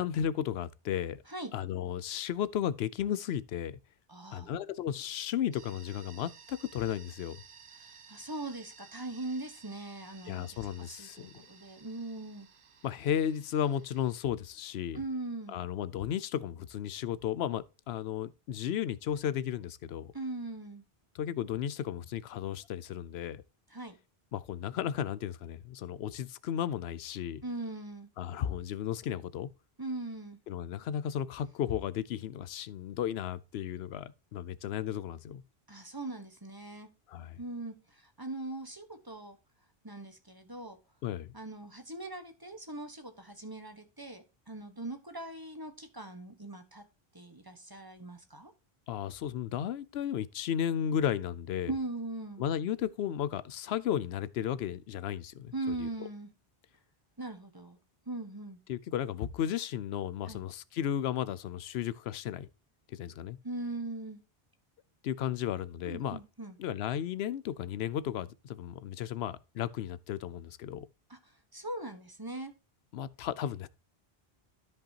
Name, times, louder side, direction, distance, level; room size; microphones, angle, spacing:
voice 1, 0.0-1.2 1.5-3.8 4.3-7.4 10.3-11.5 12.8-15.0 15.5-20.1 21.1-23.4 24.3-27.4 28.2-29.5 30.5-35.4 37.1-37.4 41.0-41.3 48.9-51.7 52.4-55.9 58.7-62.5 62.9-63.4 65.0-66.2 66.6-70.9 72.9-73.7, left 10 dB, 85° left, 0.8 m, -34 dB
voice 2, 4.1-4.5 7.7-10.5 10.8-12.5 14.9-15.6 20.1-20.8 23.7-23.9 27.4-28.1 29.8-30.4 35.7-36.9 37.4-39.4 39.8-40.8 41.3-46.8 47.1-48.5 51.7-52.4 55.5-56.3 57.2-57.8 58.1-58.6 60.3-60.4 63.4-64.2 65.8-66.6 71.1-72.5, right 2 dB, 20° right, 1.2 m, -40 dB
sound 1, 5.5-14.2, right 6 dB, 60° right, 1.1 m, -56 dB
13.0 x 5.2 x 2.8 m
omnidirectional pair, 1.0 m